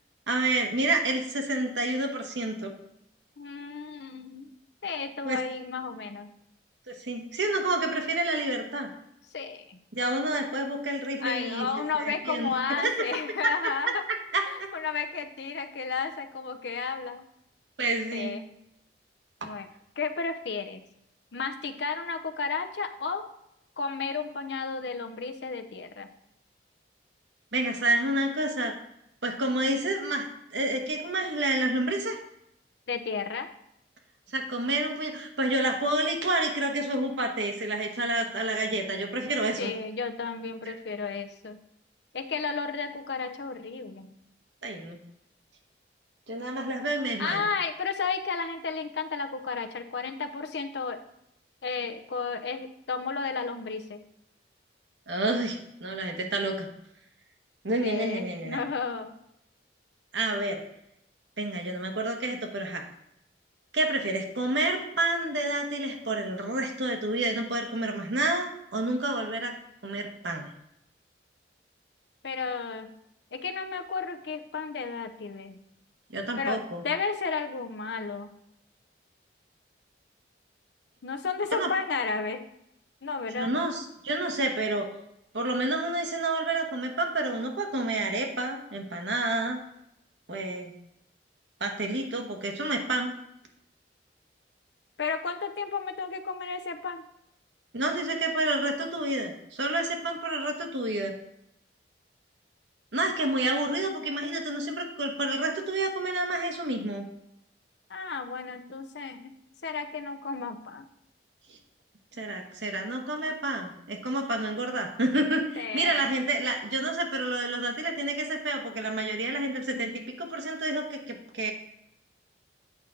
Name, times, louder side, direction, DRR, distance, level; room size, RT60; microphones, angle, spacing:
voice 1, 0.3-2.7 5.2-5.4 6.9-8.9 9.9-11.7 12.0-12.9 13.4-13.5 13.8-13.9 14.3-14.7 17.8-18.4 27.5-28.7 29.2-30.3 30.5-32.2 34.3-39.7 40.6-40.7 44.6-45.0 46.3-47.5 55.1-56.7 57.6-58.6 60.1-60.6 61.4-62.8 63.7-69.6 69.8-70.5 76.1-76.8 81.5-81.7 83.4-84.9 85.3-89.6 90.3-90.7 91.6-93.1 97.7-101.1 102.9-107.1 111.5-111.6 112.2-119.9 120.2-121.5, right 2 dB, 85° right, 3 dB, 1.2 m, -29 dB
voice 2, 3.4-4.5 4.8-6.3 9.3-9.8 11.2-14.0 14.4-17.2 18.1-18.5 19.4-19.7 20.0-20.8 21.3-23.3 23.8-26.1 32.9-33.5 39.6-41.6 42.1-44.1 47.2-51.0 51.6-54.0 57.8-59.1 62.3-62.4 72.2-72.9 73.3-75.6 76.4-78.3 81.0-82.4 83.0-83.5 95.0-97.0 107.9-109.3 109.6-110.8 115.6-116.1 119.7-119.9, left 5 dB, 75° left, 7 dB, 0.7 m, -33 dB
8.6 x 5.9 x 3.8 m, 0.78 s
head